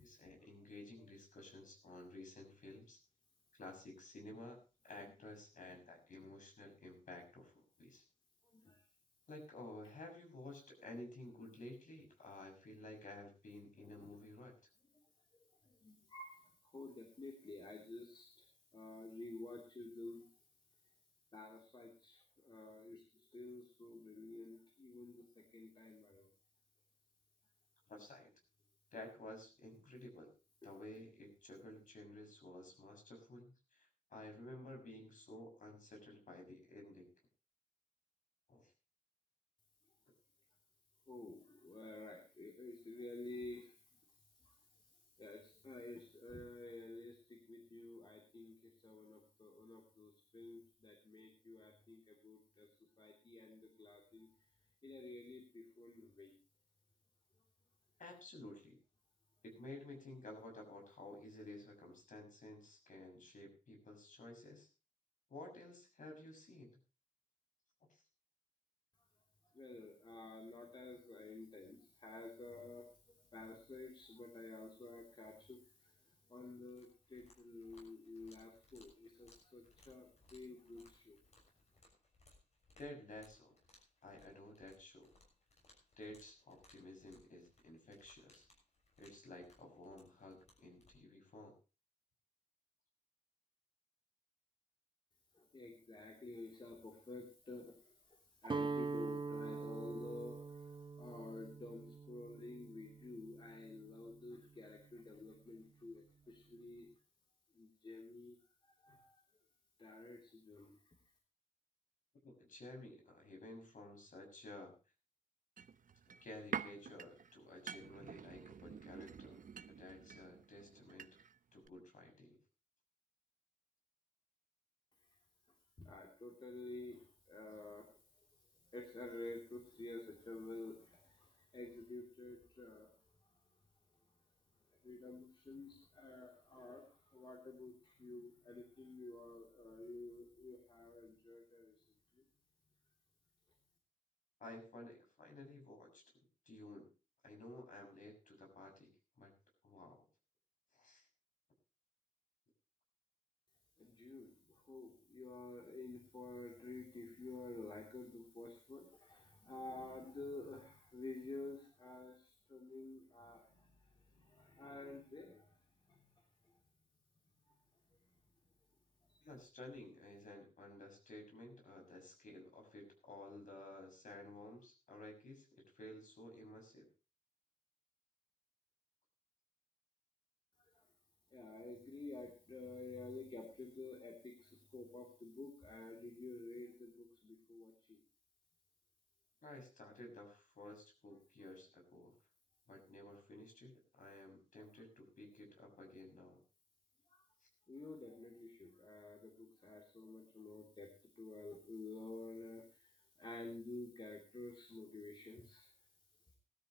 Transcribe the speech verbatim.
uh, engaging discussions on recent films, classic cinema, actors, and the emotional impact of movies. Like, uh, have you watched anything good lately? I feel like I have been in a movie rut. Oh, definitely. I just uh, rewatched the Parasite. Uh, it's still so brilliant, even the second time around. Aside, that was incredible. The way it juggled genres was masterful. I remember being so unsettled by the ending. Oh, uh, right. It- It's really, yes, uh, it's uh, realistic with you. I think it's uh, one of the one of those films that make you uh, think about the society and the class in, in a really profound way. Absolutely. It made me think a lot about how easily circumstances can shape people's choices. What else have you seen? Well, uh, not as uh, intense as uh, Parasites, but I also have catch up on the Ted Lasso. It's a, such a feel good show. Ted Lasso. I adore that show. Ted's optimism is infectious. It's like a warm hug in T V form. Exactly, it's a perfect uh, antidote and all the uh, dumb scrolling we do. I love the character development too, especially Jamie Tarrett's journey. Jeremy, uh, he went from such a caricature to a genuinely likable character. That's a testament to good writing. Uh, totally, uh, it's a rare to see a such a well executed uh, redemptions uh, are. What about you? Anything you are uh, you you have enjoyed recently? I fin- finally watched Dune. I know I'm late to the party, but wow. Dude, hope you are in for a treat if you are like the first one. Uh, the visuals are stunning, uh, aren't they? Yeah, stunning is an understatement. Uh, the scale of it, all the sandworms, Arrakis, it feels so immersive. Yeah, I agree. It uh, really captured the epic scope of the book. And did you read the books before watching? I started the first book years ago, but never finished it. I am tempted to pick it up again now. You definitely should. Uh, the books add so much more depth to our lore uh, and the characters' motivations.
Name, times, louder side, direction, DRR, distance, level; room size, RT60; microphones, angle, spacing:
voice 1, 0.0-3.0 3.5-4.6 4.8-8.0 9.3-14.5 27.9-28.3 28.9-30.3 30.6-37.1 38.5-38.7 58.0-58.8 59.4-64.7 65.3-66.7 67.9-68.0 82.8-83.5 84.0-85.1 86.0-88.5 89.0-91.5 112.2-114.7 116.2-119.4 119.7-121.1 121.5-122.4 144.4-146.0 146.4-146.9 147.2-148.9 149.2-149.3 149.6-150.0 150.7-151.1 169.2-176.9 189.4-192.1 192.7-196.4 197.4-197.5, left 1 dB, 70° left, 3 dB, 6.7 m, -54 dB
voice 2, 15.8-16.4 16.7-18.4 18.7-20.3 21.3-23.0 23.3-26.3 41.1-43.7 45.2-48.5 48.8-52.7 53.0-54.3 54.8-56.3 69.5-72.9 73.3-75.6 76.3-81.2 95.5-97.7 98.4-100.6 101.0-106.9 107.5-108.3 108.8-109.1 109.8-110.8 125.8-127.8 128.7-132.9 134.8-136.8 137.1-141.7 153.8-154.4 154.7-162.2 162.5-163.7 164.2-165.5 165.9-166.0 181.3-188.0 194.1-194.2 197.7-202.6 203.2-205.7, left 2 dB, 35° left, 1 dB, 3.1 m, -51 dB
DK Ripples, 76.6-90.9, left 2 dB, 55° left, 6.5 m, -69 dB
Guitar, 98.4-104.5, right 4 dB, 35° right, 0.9 m, -44 dB
sound 1, 115.6-121.4 121.7-121.8, right 7 dB, 75° right, 0.9 m, -48 dB
19.5 x 13.0 x 3.1 m, 0.32 s
wide cardioid pair, 170°, 14 cm